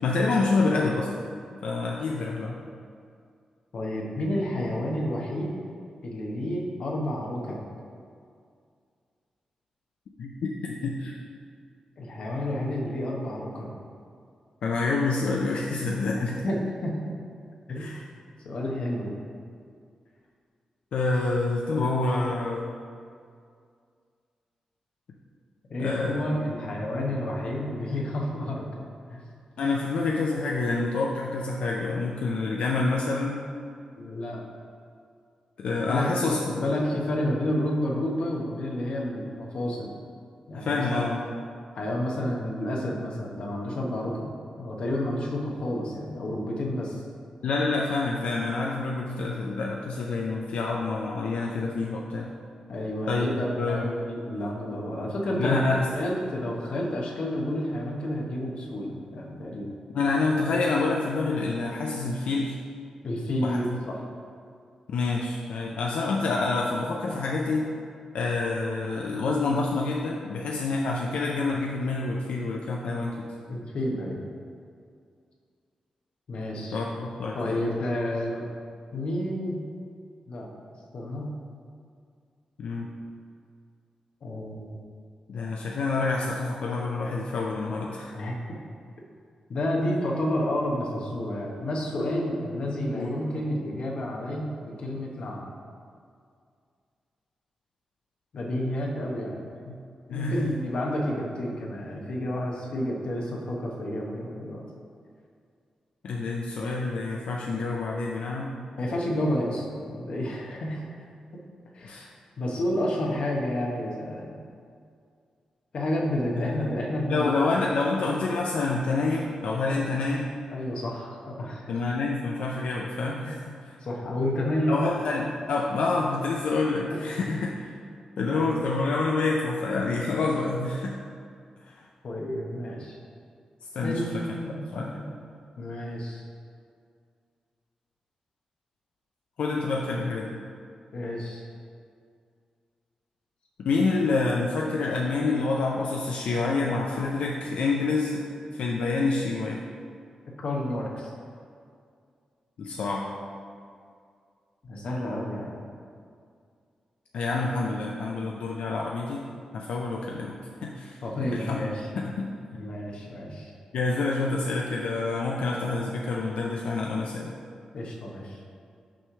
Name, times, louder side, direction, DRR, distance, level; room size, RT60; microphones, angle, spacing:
voice 1, 0.0-1.1 1.6-2.6 10.2-11.2 14.6-16.3 17.8-18.0 20.9-22.7 25.8-26.2 26.6-26.7 29.6-33.5 35.6-36.6 40.5-41.2 47.4-52.3 53.1-53.3 53.6-54.0 55.4-55.9 59.9-62.6 63.4-63.6 64.9-67.7 68.1-73.2 76.7-77.6 82.6-82.9 85.3-88.1 92.9-93.1 100.1-100.3 106.0-108.6 111.8-112.1 116.3-116.7 117.1-120.3 121.7-123.4 123.6-123.7 124.7-127.5 128.2-131.0 131.7-131.8 133.7-134.2 134.7-135.0 139.4-140.4 143.6-148.2 148.5-149.6 152.6-153.1 157.1-159.3 159.5-161.0 161.3-162.3 163.7-167.3, left 3 dB, 85° left, -2 dB, 0.4 m, -27 dB
voice 2, 3.7-5.5 6.0-7.6 12.0-13.7 16.4-17.2 17.7-17.9 18.4-19.1 25.7-28.8 29.1-29.2 34.0-34.4 35.9-39.9 40.5-41.1 41.7-47.0 52.7-59.7 63.0-64.0 73.5-74.2 76.3-76.8 77.3-78.5 78.9-79.6 80.3-80.5 80.9-81.3 84.2-84.8 88.1-88.6 89.5-94.5 94.8-95.5 98.3-99.5 100.1-104.6 108.7-110.8 111.3-111.4 111.7-112.1 112.4-114.3 115.7-117.6 119.7-119.8 120.5-121.7 123.2-123.4 123.8-124.8 126.9-127.4 128.2-128.5 132.0-133.0 133.8-135.1 135.6-136.2 140.9-141.4 150.4-151.1 154.7-155.5 161.0-161.9 162.6-163.5 167.7-168.4, left 1 dB, 60° left, -2 dB, 1.0 m, -30 dB
6.3 x 3.2 x 5.7 m, 2.2 s
wide cardioid pair, 155°, 2 cm